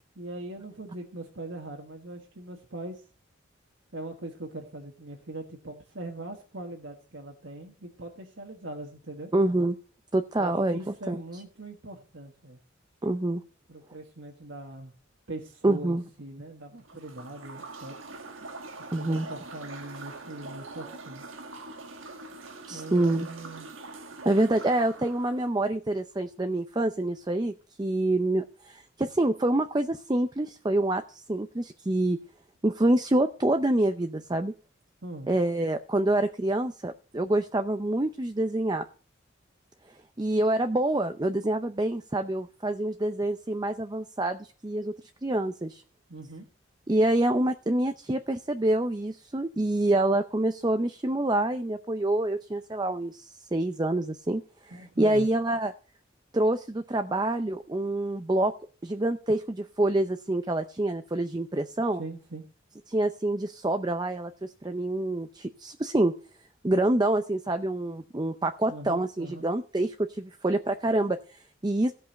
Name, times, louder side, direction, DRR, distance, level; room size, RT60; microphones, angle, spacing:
voice 1, 0.1-3.1 3.9-9.3 10.4-12.6 13.7-14.9 15.3-18.0 18.9-21.2 22.7-23.7 35.0-35.3 46.1-46.5 54.7-55.3 62.0-62.4 68.7-69.5, right 2 dB, 70° right, 1 dB, 1.6 m, -41 dB
voice 2, 9.3-9.8 10.1-10.8 11.1-11.2 13.0-13.4 15.6-16.0 18.9-19.3 22.7-23.3 24.2-27.5 27.8-32.2 32.6-34.5 35.3-38.8 40.2-44.9 45.2-45.8 46.9-55.7 56.3-58.5 58.8-62.0 62.9-66.1 66.6-71.9, right 1 dB, 20° right, 8 dB, 0.5 m, -26 dB
sound 1, 16.8-25.5, right 3 dB, 85° right, 1.5 m, -43 dB
16.5 x 5.5 x 6.5 m, 0.39 s
head